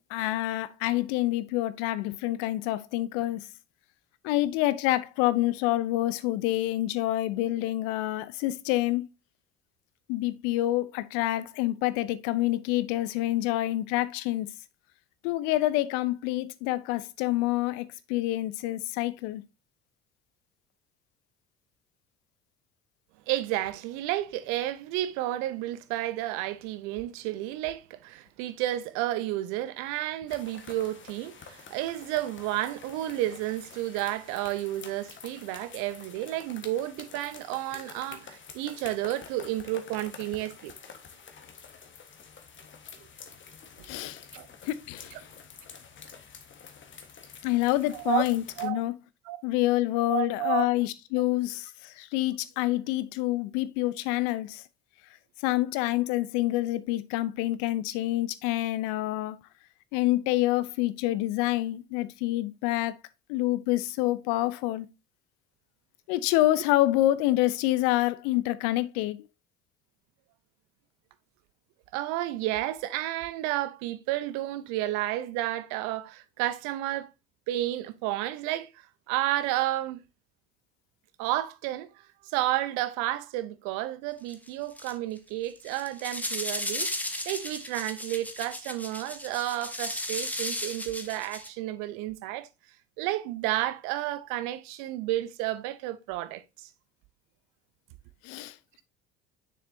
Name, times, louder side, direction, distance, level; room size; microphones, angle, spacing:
voice 1, 0.1-3.5 4.2-9.1 10.1-14.5 15.2-19.4 43.9-44.2 44.6-45.2 47.4-48.9 49.4-54.6 55.4-59.4 59.9-63.0 63.3-64.9 66.1-69.3 98.2-98.5, left 16 dB, 60° left, 0.7 m, -27 dB
voice 2, 23.3-40.8 44.3-44.5 47.9-48.2 48.6-48.8 49.3-49.4 50.0-50.7 71.9-77.1 77.5-80.0 81.2-86.9 87.3-92.5 93.0-96.7, right 15 dB, 60° right, 0.9 m, -31 dB
sound 1, 30.3-48.7, left 6 dB, 35° left, 1.5 m, -48 dB
sound 2, 84.3-84.5 84.8-85.2 85.6-91.5, left 1 dB, 5° left, 1.2 m, -35 dB
6.7 x 6.5 x 2.7 m
hypercardioid pair, 65°, 34 cm